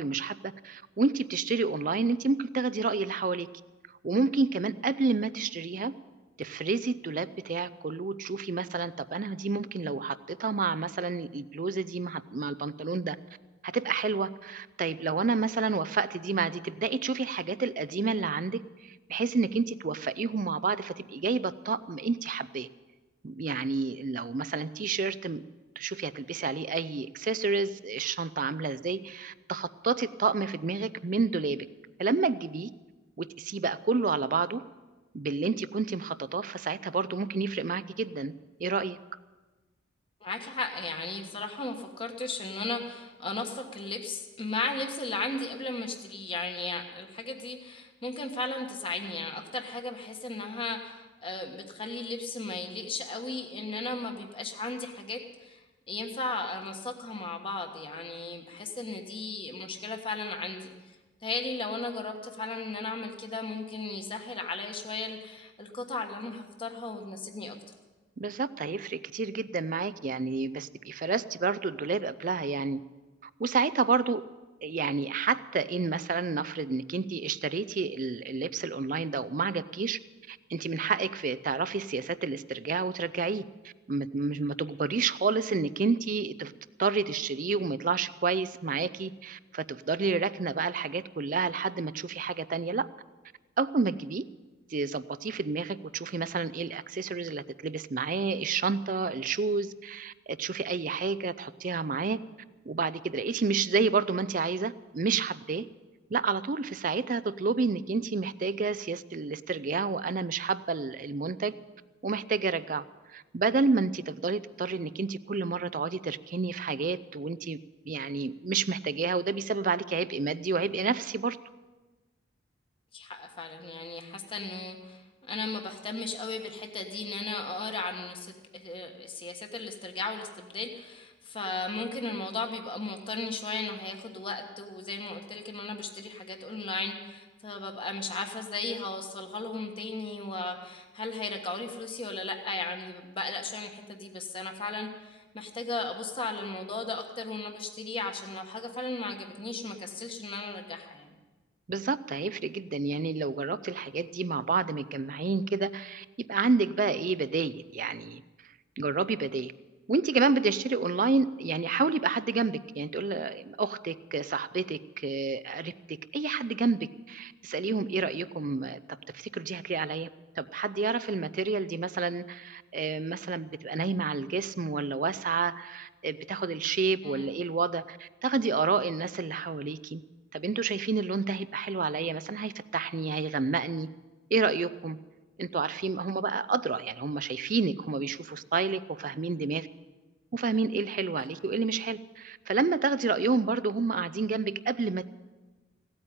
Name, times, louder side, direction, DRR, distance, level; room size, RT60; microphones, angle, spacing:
voice 1, 0.0-3.5 4.0-5.9 6.4-13.2 13.6-22.7 23.2-25.4 25.8-31.7 32.0-32.7 33.2-34.6 35.1-38.3 38.6-39.0 68.2-72.8 73.4-74.2 74.6-80.0 80.3-83.4 83.9-86.5 86.8-92.9 93.6-94.2 94.7-102.2 102.7-105.7 106.1-111.5 112.0-112.8 113.1-117.6 117.9-121.4 151.7-158.2 158.8-159.5 159.9-168.8 169.1-170.1 170.4-180.0 180.3-183.9 184.3-185.0 185.4-189.7 190.3-195.1, right 4 dB, 45° right, 16 dB, 0.4 m, -29 dB
voice 2, 40.2-55.6 55.9-60.7 61.2-67.5 122.9-151.1 177.0-177.4, left 3 dB, 30° left, 5 dB, 1.3 m, -36 dB
17.0 x 8.8 x 8.6 m, 1.2 s
head